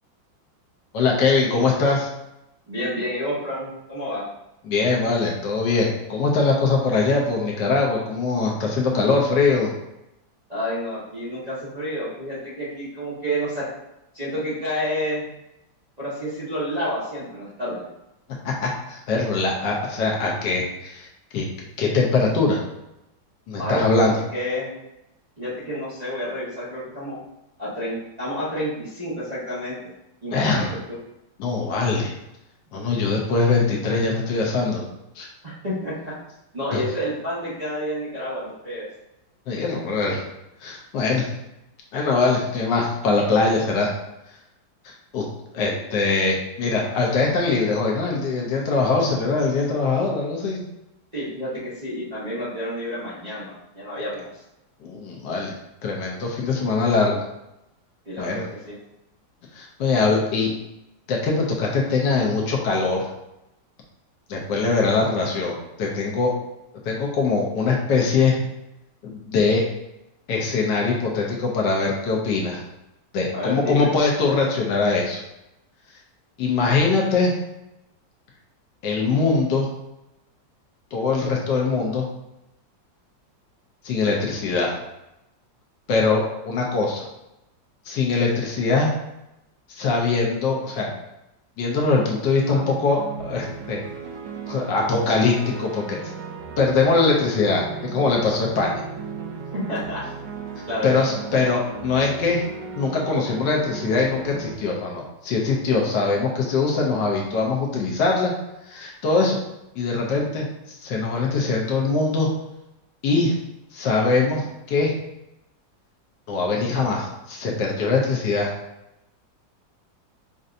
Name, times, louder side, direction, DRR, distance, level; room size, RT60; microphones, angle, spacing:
voice 1, 0.9-2.1 4.6-9.7 18.4-21.1 21.3-21.4 21.8-22.6 23.5-24.1 30.3-30.7 31.4-32.1 32.7-35.3 36.7-36.8 39.5-40.2 40.6-41.3 41.9-43.9 45.1-45.2 45.5-50.6 54.8-55.5 55.8-57.2 58.2-58.4 59.5-60.5 61.1-63.0 64.3-66.3 66.8-68.4 69.0-69.6 70.3-72.6 73.1-75.2 76.4-77.3 78.8-79.7 80.9-82.0 83.8-84.8 85.9-87.1 87.9-88.9 89.7-90.9 91.6-93.8 94.5-96.1 96.6-98.7 100.8-102.4 102.8-108.3 108.6-109.4 109.8-112.3 113.0-113.4 113.7-114.9 116.3-118.5, left 4 dB, 70° left, -2 dB, 1.3 m, -22 dB
voice 2, 2.7-4.2 10.5-13.7 14.1-15.2 16.0-17.8 23.6-24.7 25.4-27.2 27.6-29.8 30.2-30.6 35.4-36.1 36.5-38.8 51.1-54.4 58.0-58.7 73.3-73.9 92.4-92.7 99.5-100.0 100.7-100.9, equal, 30° right, -11 dB, 0.9 m, -29 dB
sound 1, 92.5-104.5, right 5 dB, 70° right, 1.0 m, -36 dB
5.3 x 2.6 x 2.5 m, 0.90 s
omnidirectional pair, 2.0 m